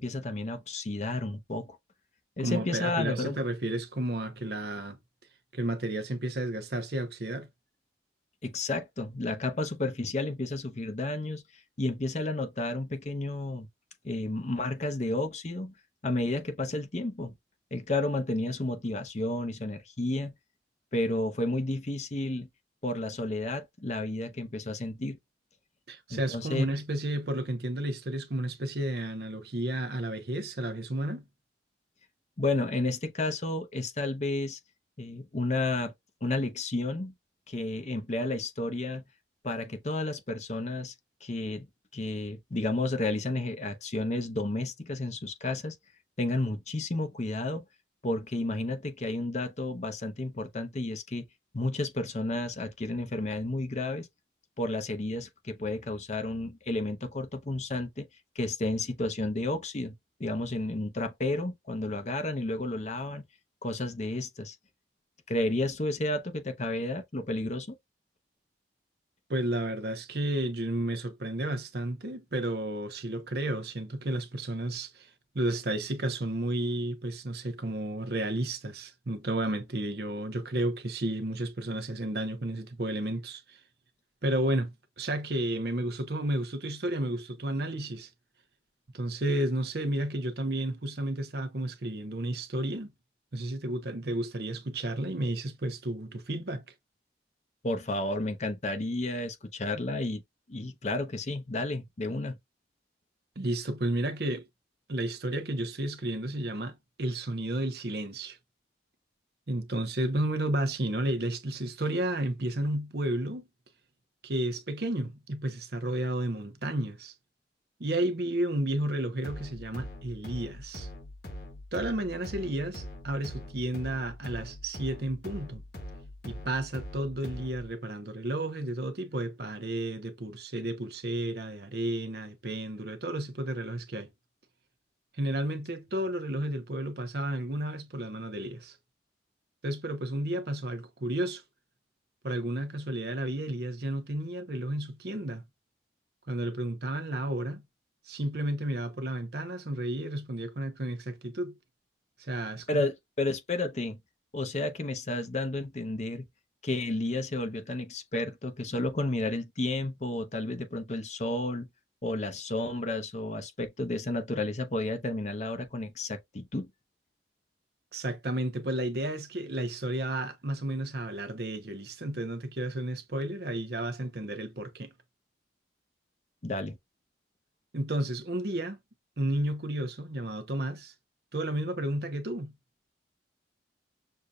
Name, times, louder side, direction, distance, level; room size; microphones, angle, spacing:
voice 1, 0.0-1.8 2.4-3.4 8.4-11.4 11.8-13.7 14.0-15.7 16.0-17.3 17.7-20.3 20.9-22.5 22.8-25.2 26.1-26.7 32.4-34.6 35.0-35.9 36.2-37.1 37.5-39.0 39.4-40.9 41.2-41.7 41.9-45.8 46.2-47.6 48.0-51.3 51.5-54.1 54.6-58.1 58.4-59.9 60.2-63.3 63.6-64.6 65.3-67.7 97.6-100.2 100.5-102.4 152.7-154.0 154.3-156.3 156.6-161.7 162.0-166.7 176.4-176.8, left 2 dB, 40° left, 0.7 m, -31 dB
voice 2, 2.4-5.0 5.5-7.5 25.9-31.2 69.3-75.1 75.3-83.6 84.2-88.1 88.9-92.9 93.3-96.6 103.4-104.5 104.9-108.4 109.5-113.5 114.2-117.1 117.8-120.9 121.7-125.6 126.2-134.1 135.1-138.8 139.6-141.4 142.2-145.4 146.3-147.6 148.1-151.6 152.2-152.9 167.9-174.9 177.7-178.8 179.2-180.9 181.3-182.5, right 1 dB, 60° right, 0.9 m, -32 dB
sound 1, 119.2-127.7, left 1 dB, 60° left, 1.3 m, -43 dB
6.6 x 2.7 x 2.3 m
head